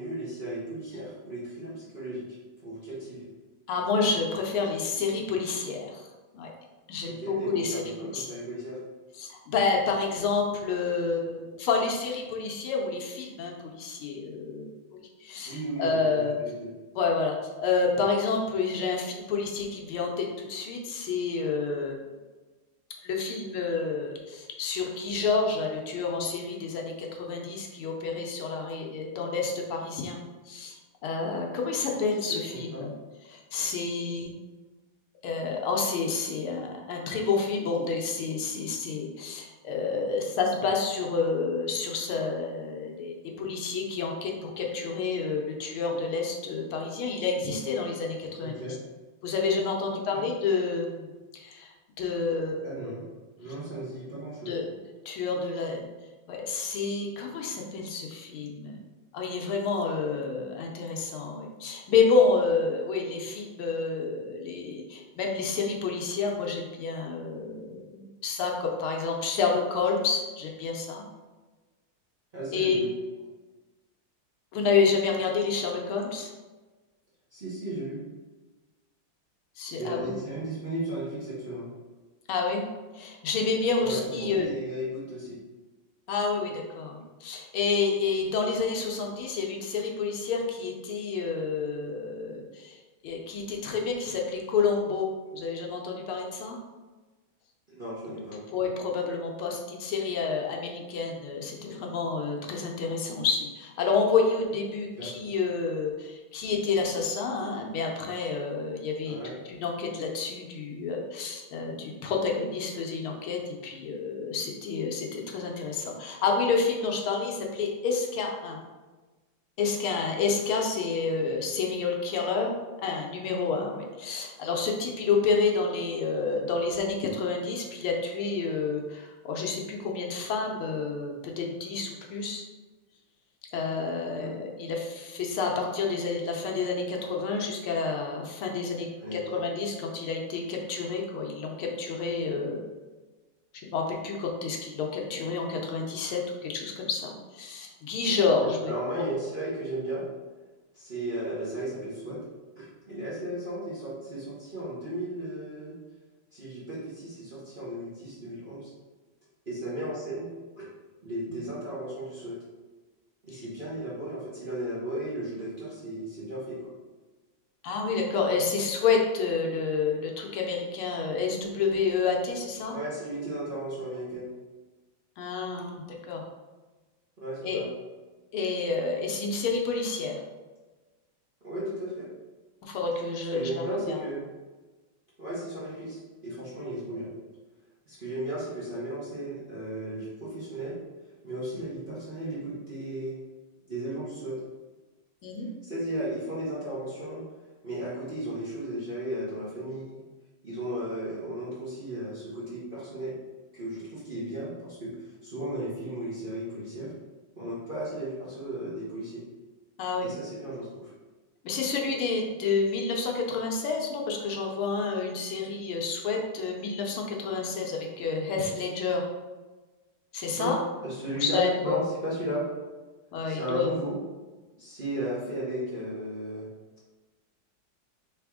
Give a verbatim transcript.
vu les séries policières ou les thrillers psychologiques pour vous captiver? Ah moi je préfère les séries policières. Ouais, j'aime OK et beaucoup les vous regardez séries quoi comme policières. série policière? Bah, par exemple, heu, enfin les séries policières ou les films, hein, policiers, heu, oui. Oui, oui, oui, j'ai Heu, compris, oui. ouais, voilà. Heu, par exemple, j'ai un film policier qui me vient en tête tout de suite, c'est, heu, le film, heu, sur Guy Georges, là, le tueur en série des années quatre-vingt-dix qui opérait sur la ré dans l'est parisien. Heu, comment il s'appelle ce OK, pourquoi film? pas. C'est, heu, oh c'est c'est un un très beau film, bon des c'est c'est c'est, heu, ça se base sur, heu, sur ce les les policiers qui enquêtent pour capturer, heu, le tueur de l'est, heu, parisien. Il a existé dans les années quatre-vingt-dix. OK. Vous avez jamais entendu parler de, mmh, de, Ah non. mmh Non, ça me dit pas grand-chose. de tueur de la ouais, c'est comment il s'appelle ce film? Ah, il est vraiment, heu, intéressant, oui. Mais bon, heu, oui, les films, heu, les même les séries policières, moi j'aime bien, heu, ça, comme par exemple Sherlock Holmes, j'aime bien ça. Ah ça Et oui. vous n'avez jamais regardé les Sherlock Holmes? Si, si, j'ai vu. C'est ah C'est oui? c'est même disponible sur Netflix actuellement. Ah oui? J'aimais bien Ouais, aussi, heu et Reboot aussi. ah oui, oui, d'accord, oui. Et et dans les années soixante-dix, il y avait une série policière qui était, heu et qui était très bien, qui s'appelait Columbo. Vous avez jamais entendu parler de ça? Non, je connais pas. Ouais, probablement pas. C'était une série, heu, américaine, heu, c'était vraiment, heu, très intéressant aussi. Alors on voyait au début OK. qui, heu, qui était l'assassin, hein, mais après, heu, il y avait toute Ouais. une enquête là-dessus du, heu heu, du protagoniste faisait une enquête et puis, heu, c'était, heu, c'était très intéressant. Ah oui, le film dont je parlais, il s'appelait S K un. S K un. S K c'est, heu, serial killer un, numéro un, oui. Alors ce type, il opérait dans les, heu, dans les années quatre-vingt-dix, puis il a tué, heu, oh je sais plus combien de femmes, heu, peut-être dix ou plus. Mmh. Heu, il a fait ça à partir des années de la fin des années quatre-vingts jusqu'à la fin des années Eh ben. quatre-vingt-dix quand il a été capturé quoi. Ils l'ont capturé, heu, je me rappelle plus quand est-ce qu'ils l'ont capturé, en quatre-vingt-dix-sept ou quelque chose comme ça. Guy Ouais, Georges, oui. alors moi, il y a une série que j'aime bien, c'est, heu, la série s'appelle SWAT. Elle est assez récente, elle est sort c'est sorti en deux mille, heu, si je dis pas de bêtises, c'est sorti en deux mille dix-deux mille onze et ça met en scène les des interventions du SWAT et c'est bien élaboré, en fait, c'est bien élaboré, le jeu d'acteur, c'est c'est bien fait, quoi. Ah oui d'accord et c'est SWAT, heu, le le truc américain, heu, S W E A T, c'est ça? Ouais, c'est l'unité d'intervention américaine. Ah d'accord Ouais, c'est et ça. et heu et c'est une série policière? Ouais, tout à fait. Il faudrait que Ce que je je j'aime la bien, c'est regarde. que ouais, c'est sur Netflix et franchement, il est trop bien. Ce que j'aime bien, c'est que ça met en scène, heu, la vie professionnelle, mais aussi la vie personnelle des po des des agents du SWAT. Mmh mh. C'est-à-dire, ils font des interventions, mais à côté, ils ont des choses à gérer, heu, dans la famille. Ils ont, heu, on montre aussi, heu, ce côté personnel que je trouve qui est bien parce que souvent dans les films ou les séries policières, on montre pas assez la vie perso, heu, des policiers Ah et oui. ça, c'est bien, je trouve. Mais c'est celui des de mille neuf cent quatre-vingt-seize, non? Parce que j'en vois un, heu, une série, heu, SWAT, heu, mille neuf cent quatre-vingt-seize avec, heu, Heath Ledger. C'est ça? Non, heu, Ou ça a celui-là, un non, autre? c'est pas celui-là. Ouais, C'est il un doit nouveau, c'est, heu, fait avec, heu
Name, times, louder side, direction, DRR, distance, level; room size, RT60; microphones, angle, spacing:
voice 1, 0.0-2.2 2.6-3.3 7.1-8.8 15.5-16.7 32.5-32.9 48.4-48.8 49.9-50.3 52.6-53.0 53.4-54.5 72.3-72.9 77.3-78.0 79.7-81.7 83.8-85.4 97.7-98.4 105.0-105.1 109.1-109.3 134.2-134.3 139.0-139.4 148.2-150.0 150.7-152.2 152.6-155.7 156.3-158.7 159.5-160.3 160.6-160.7 161.0-162.4 163.2-166.7 172.7-174.3 177.2-177.7 181.4-182.1 183.3-184.3 185.2-187.1 187.9-190.8 191.2-193.2 193.7-194.4 195.6-197.2 197.6-200.0 200.4-203.2 203.5-204.9 205.2-206.9 207.4-209.2 210.0-210.9 220.4-222.5 223.2-224.0 224.6-226.5, right 1 dB, 40° right, -10 dB, 0.8 m, -35 dB
voice 2, 3.7-6.0 6.3-6.5 6.9-7.7 8.1-8.3 9.2-14.7 15.2-16.3 16.9-21.9 23.0-30.2 30.5-32.9 33.3-34.3 35.2-48.8 49.2-51.7 52.0-53.0 54.5-54.7 55.0-55.9 56.3-58.8 59.1-71.0 72.5-72.8 74.5-76.3 79.6-80.1 82.3-82.6 82.9-84.5 86.1-92.8 93.0-96.6 98.5-109.2 109.5-118.6 119.6-122.5 122.8-132.4 133.5-138.9 139.1-142.6 143.7-149.0 161.3-161.4 167.6-172.8 175.2-176.2 177.4-177.6 178.3-180.2 182.6-184.0 195.2-195.5 209.8-210.1 211.4-219.1 220.1-220.6 221.1-221.8 223.1-223.7, left 4 dB, 80° left, 1 dB, 1.6 m, -29 dB
4.0 x 3.4 x 3.6 m, 1.2 s
omnidirectional pair, 2.3 m